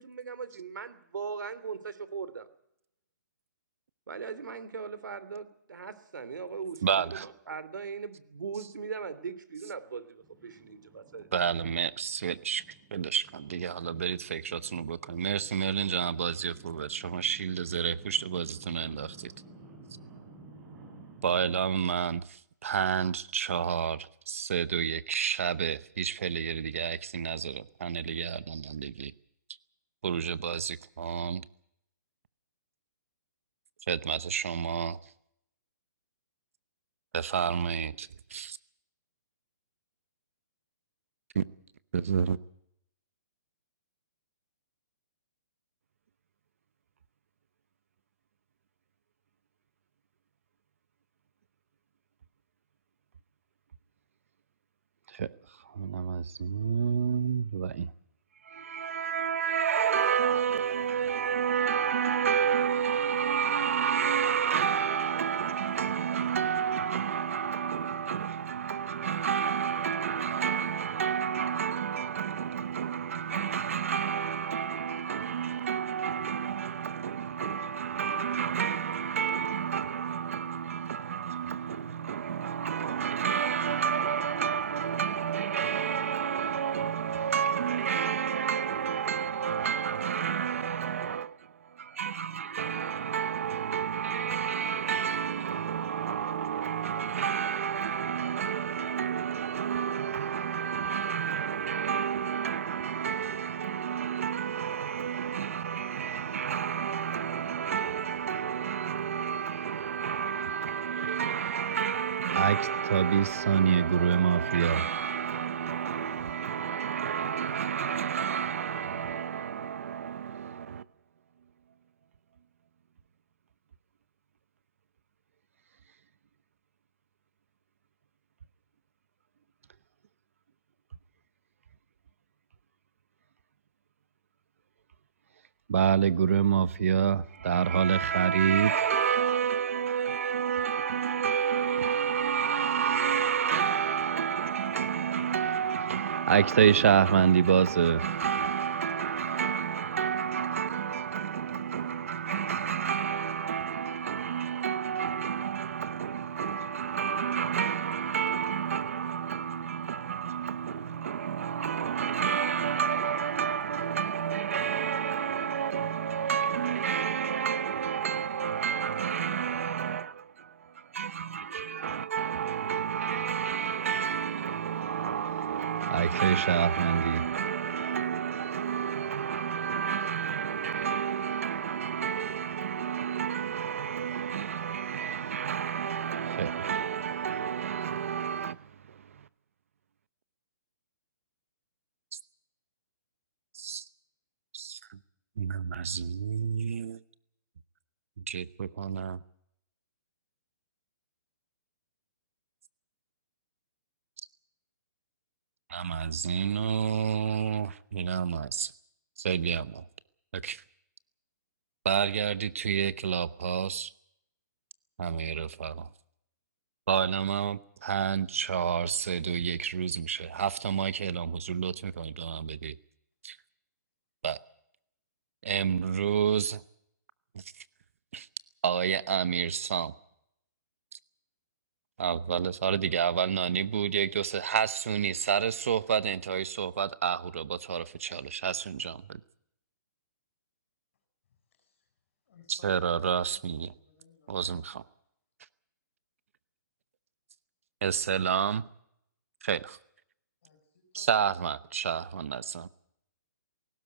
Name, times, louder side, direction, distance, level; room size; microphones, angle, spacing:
voice 1, 0.0-2.5 4.1-11.3, right 5 dB, 85° right, 2.9 m, -39 dB
voice 2, 6.8-7.3 11.3-12.6 12.9-19.3 21.2-29.1 30.0-31.4 33.9-35.1 37.1-38.6 41.3-41.4 41.9-42.4 55.1-55.3 55.6-57.9 58.4-120.8 135.7-189.3 193.5-193.9 194.5-195.0 195.4-197.0 198.2-199.2 205.7-208.7 209.2-209.9 210.3-210.6 211.8-213.9 215.0-215.9 216.9-222.8 223.2-223.4 224.2-224.4 225.4-226.6 227.3-227.6 228.1-228.3 228.6-229.9 232.0-239.2 242.5-243.7 244.3-244.8 247.8-248.6 249.4-249.8 250.9-252.7, right 8 dB, 45° right, 0.8 m, -29 dB
sound 1, 10.2-21.7, right 2 dB, 15° right, 5.4 m, -53 dB
voice 3, 241.5-241.9 242.3-244.7 250.4-251.1, left 4 dB, 45° left, 6.8 m, -59 dB
21.5 x 18.0 x 8.0 m
hypercardioid pair, 175°, 10 cm